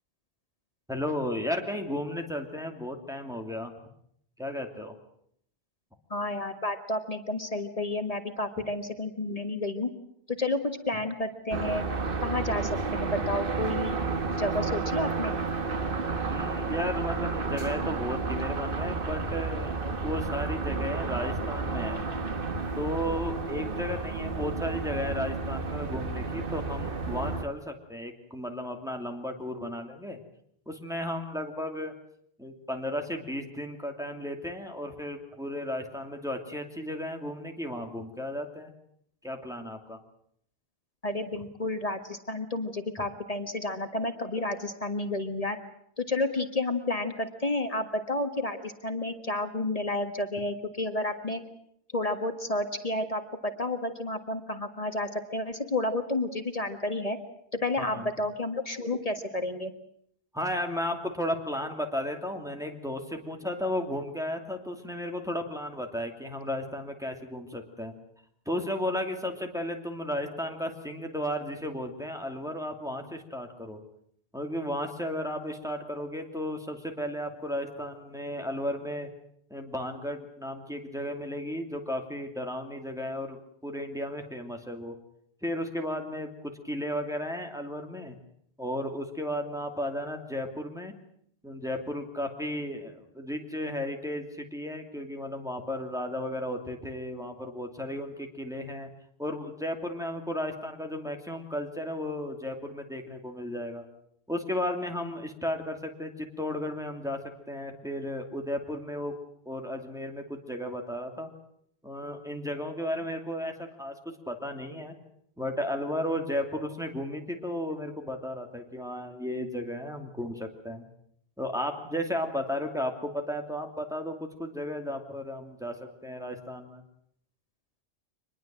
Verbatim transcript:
Hello यार, कहीं घूमने चलते हैं, बहुत टाइम हो गया। क्या कहते हो? हाँ यार, बात तो आपने एकदम सही कही है। मैं भी काफी टाइम से कहीं घूमने नहीं गई हूँ। तो चलो कुछ प्लान करते हैं। कहाँ जा सकते हैं बताओ, कोई जगह सोची है आपने? यार मतलब जगह तो बहुत थी मेरे मन में, बट वो सारी जगह राजस्थान में है। तो एक जगह नहीं है, बहुत सारी जगह है राजस्थान में घूमने की, तो हम वहाँ चल सकते हैं। एक मतलब अपना लंबा टूर बना लेंगे। उसमें हम लगभग पंद्रह से बीस दिन का टाइम लेते हैं, और फिर पूरे राजस्थान में जो अच्छी अच्छी जगह है घूमने की, वहाँ घूम के आ जाते हैं। क्या प्लान है आपका? अरे बिल्कुल, राजस्थान तो मुझे भी काफी टाइम से जाना था। मैं कभी राजस्थान नहीं गई हूँ यार। तो चलो ठीक है, हम प्लान करते हैं। आप बताओ कि राजस्थान में क्या घूमने लायक जगह है, क्योंकि अगर आपने थोड़ा बहुत सर्च किया है तो आपको पता होगा कि वहां पे हम कहाँ कहाँ जा सकते हैं। वैसे थोड़ा बहुत तो मुझे भी जानकारी है। तो पहले आप हाँ बताओ कि हम लोग शुरू कैसे करेंगे। हाँ यार, मैं आपको थोड़ा प्लान बता देता हूँ। मैंने एक दोस्त से पूछा था, वो घूम के आया था, तो उसने मेरे को थोड़ा प्लान बताया कि हम राजस्थान में कैसे घूम सकते हैं। तो उसने बोला कि सबसे पहले तुम राजस्थान का सिंह द्वार जिसे बोलते हैं, अलवर, आप वहां से स्टार्ट करो। और कि वहां से अगर आप स्टार्ट करोगे तो सबसे पहले आपको राजस्थान में अलवर में भानगढ़ नाम की एक जगह मिलेगी, जो काफी डरावनी जगह है और पूरे इंडिया में फेमस है वो। फिर उसके बाद में कुछ किले वगैरह हैं अलवर में। और उसके बाद में आप आ जाना जयपुर में। जयपुर काफी रिच हेरिटेज सिटी है, क्योंकि मतलब वहाँ पर राजा वगैरह होते थे, वहाँ पर बहुत सारे उनके किले हैं। और जयपुर में हमको राजस्थान का जो मैक्सिमम कल्चर है वो जयपुर में देखने को मिल जाएगा। उसके बाद में हम स्टार्ट कर सकते हैं, चित्तौड़गढ़ में हम जा सकते हैं, फिर उदयपुर में वो, और अजमेर में कुछ जगह बता रहा था। अ, इन जगहों के बारे में मेरे को ऐसा खास कुछ पता नहीं है, बट अलवर और जयपुर उसने घूमी थी, तो वो मेरे को बता रहा था कि हाँ ये जगह है, हम घूम सकते हैं। तो आप जैसे आप बता रहे हो कि आपको पता है, तो आप बता दो कुछ कुछ जगह जहाँ पर हम जा सकते हैं राजस्थान में।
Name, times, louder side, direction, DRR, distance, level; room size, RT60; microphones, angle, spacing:
voice 1, 0.9-3.7 4.4-4.9 16.3-22.0 22.7-30.2 30.7-31.9 32.4-38.7 39.2-40.0 57.8-58.1 60.3-67.9 68.5-73.8 74.3-79.1 79.5-85.0 85.4-88.2 88.6-90.9 91.4-98.9 99.2-103.9 104.3-109.1 109.5-111.3 111.8-114.9 115.4-120.8 121.4-126.8, left 1 dB, 5° right, 3 dB, 2.7 m, -34 dB
voice 2, 6.1-9.9 10.3-11.9 12.2-14.0 14.4-15.3 41.0-45.6 46.0-51.4 51.9-57.2 57.6-59.7, left 2 dB, 35° left, 7 dB, 1.7 m, -31 dB
sound 1, 11.5-27.4, right 4 dB, 60° right, 1.6 m, -31 dB
24.5 x 21.0 x 7.6 m, 0.69 s
omnidirectional pair, 1.0 m